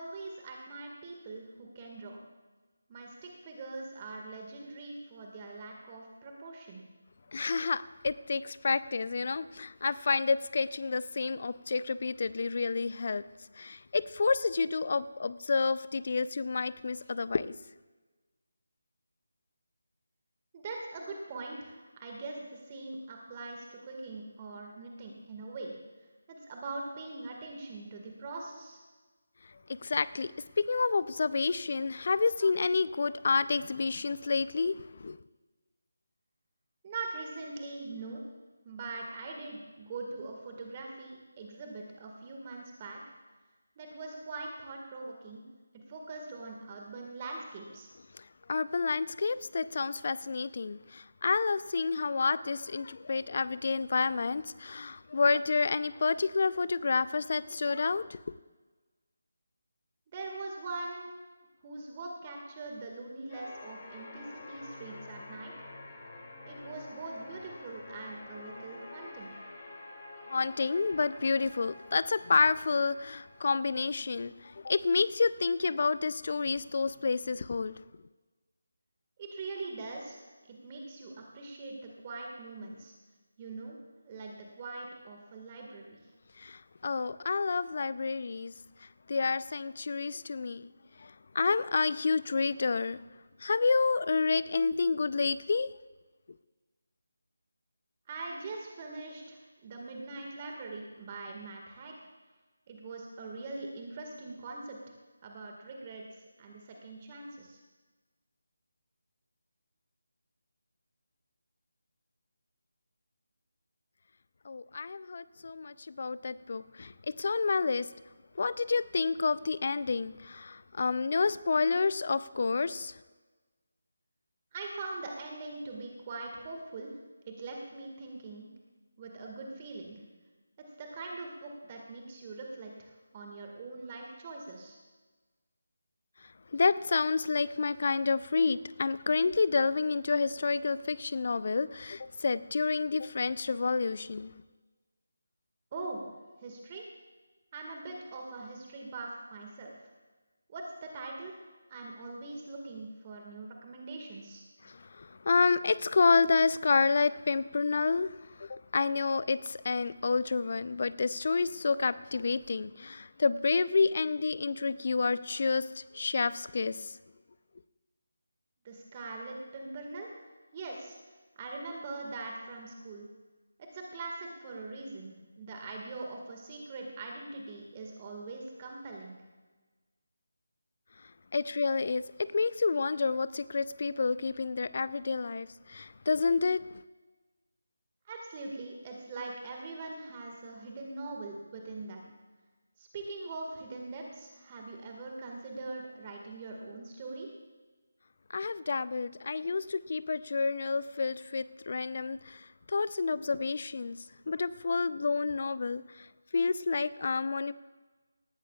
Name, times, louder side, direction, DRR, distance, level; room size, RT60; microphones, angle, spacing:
voice 1, 0.0-2.2 2.9-6.8 20.5-25.7 26.3-28.8 36.8-38.2 38.6-43.0 43.8-45.4 45.7-47.9 60.1-61.1 61.6-65.5 66.5-69.3 79.2-82.9 83.4-83.8 84.0-86.0 98.1-101.9 102.7-104.9 105.2-106.0 106.4-107.6 124.5-126.9 127.3-128.5 129.0-130.0 130.8-134.8 145.7-146.0 146.4-146.8 147.5-149.8 150.5-154.4 168.6-170.2 170.5-171.0 171.4-173.1 173.6-179.2 188.1-192.0 192.8-197.3, right 3 dB, 30° right, 1 dB, 1.9 m, -42 dB
voice 2, 7.3-13.2 13.6-17.5 29.8-35.2 48.5-58.2 70.3-77.7 86.4-88.5 89.1-90.7 91.0-93.0 93.4-95.7 114.5-117.9 118.4-122.9 136.5-144.3 154.7-158.1 158.4-166.9 181.3-186.8 198.3-204.0 204.3-206.1 206.3-207.5, left 4 dB, 50° left, 17 dB, 0.4 m, -29 dB
sound 1, 63.3-73.6, left 2 dB, 35° left, 3.7 m, -48 dB
18.5 x 14.0 x 2.4 m, 1.3 s
figure-of-eight pair, 155°, 0 cm